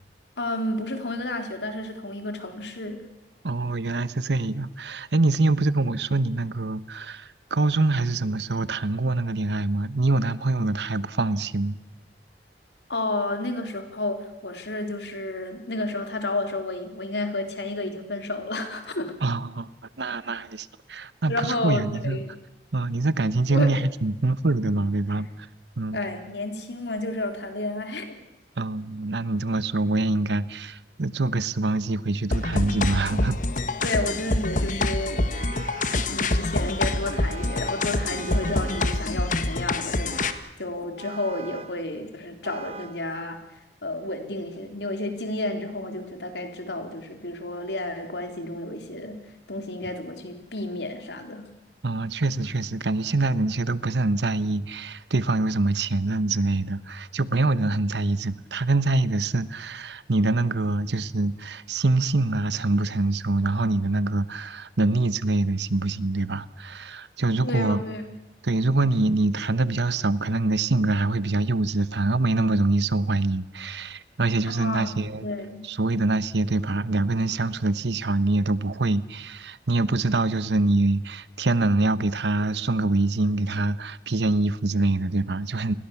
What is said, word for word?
嗯，不是同一个大学，但是是同一个城市。哦，原来是这样。哎，你之前不是跟我说你那个高中还是什么时候谈过那个恋爱吗？你有男朋友了，他还不放弃吗？哦，那个时候我是就是那个时候他找我的时候，我应我应该和前一个已经分手了。啊，那那还行，那不然错呀。你这，后对嗯、你这感情经历还我挺丰富的嘛，对吧？嗯哎年轻嘛，就是要谈恋爱。嗯，那你这么说，我也应该呃做个时光机回去多谈几个。对，我真的觉得就是嗯之前应该多谈一点，然后多谈你就会知道你想要什么样的，就之后也会就是找的更加呃稳定一些。你有一些经验之后，就就大概知道就是比如说恋爱关系中有一些东西应该怎么去避免啥的。嗯，确实确实，感觉现在人其实都不是很在意对方有什么前任之类的，就没有人很在意这个，他更在意的是你的那个就是心性啊成不成熟，然后你的那个能力之类的行不行，对吧？就如对哦，果对。对，如果你你谈的比较少，可能你的性格还会比较幼稚，反而没那么容易受欢迎，而且就是那啊，些对。所谓的那些，对吧？两个人相处的技巧你也都不会，你也不知道，就是你天冷了要给他送个围巾，给他披件衣服之类的，对吧？就很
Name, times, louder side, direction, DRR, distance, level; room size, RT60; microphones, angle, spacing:
voice 1, 0.4-3.0 12.9-19.2 21.3-22.3 23.5-23.7 25.9-28.2 33.8-35.7 36.1-43.4 43.8-49.2 49.5-51.5 67.4-68.0 74.5-74.9 75.2-75.7, left 2 dB, 80° left, 6 dB, 3.8 m, -31 dB
voice 2, 3.4-11.8 19.2-19.7 20.0-22.2 22.7-25.3 25.8-26.0 28.6-33.4 51.8-67.8 68.4-75.3 75.6-85.7, right 2 dB, 80° right, 16 dB, 1.0 m, -25 dB
sound 1, 32.3-40.3, left 2 dB, 45° left, 1.5 m, -26 dB
Vehicle horn car horn honking, 35.3-36.2 37.0-39.2 39.7-40.5 41.0-41.8 42.4-43.0, right 3 dB, 35° right, 0.9 m, -41 dB
29.5 x 21.5 x 7.2 m, 0.94 s
head